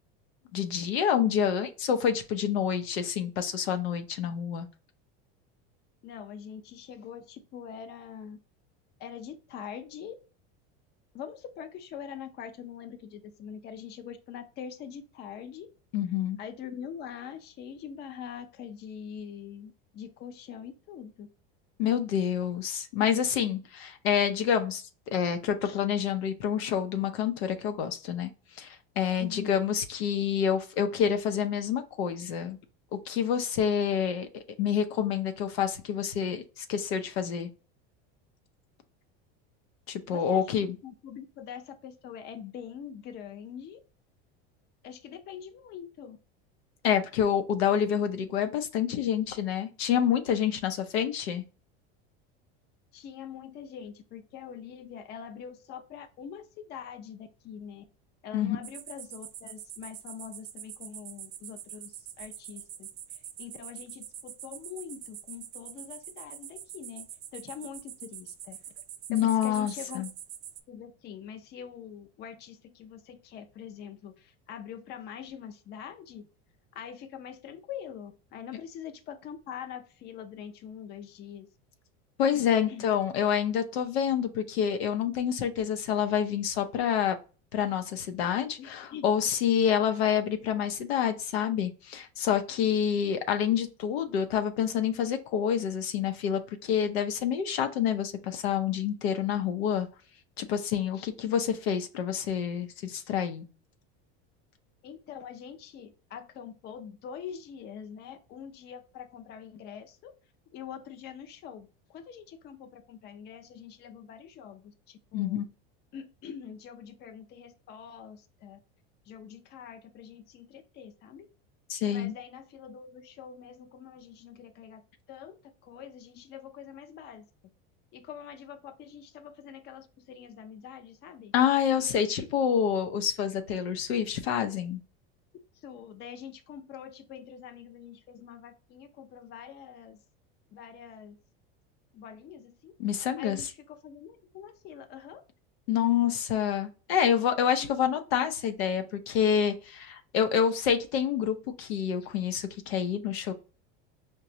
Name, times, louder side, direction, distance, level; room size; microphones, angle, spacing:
voice 1, 0.5-4.7 15.9-16.4 21.8-28.3 28.6-32.6 33.1-37.5 39.9-40.8 46.8-51.4 58.3-58.6 69.1-70.1 82.2-87.2 87.5-99.9 100.4-103.5 115.1-115.5 121.7-122.1 131.3-134.8 142.8-143.5 145.7-153.3, left 8 dB, 85° left, 0.7 m, -28 dB
voice 2, 6.0-8.4 9.0-10.1 11.1-15.7 16.4-21.3 22.2-22.3 25.6-25.8 29.2-29.6 40.1-40.4 40.8-43.8 44.8-46.2 52.9-57.8 58.2-62.9 63.4-67.1 67.3-68.6 69.1-70.0 70.7-76.3 76.7-81.5 82.3-82.9 88.6-89.0 100.9-101.1 104.8-110.1 110.5-115.4 115.9-118.6 119.1-121.3 121.9-124.8 125.1-127.3 127.9-131.3 131.8-131.9 132.2-132.3 135.6-140.0 140.5-141.2 141.9-142.7 143.2-145.2 147.6-147.7, left 8 dB, 35° left, 0.5 m, -44 dB
sound 1, 58.6-70.6, right 10 dB, 45° right, 0.5 m, -45 dB
4.9 x 2.2 x 2.7 m
supercardioid pair, 125°, 31 cm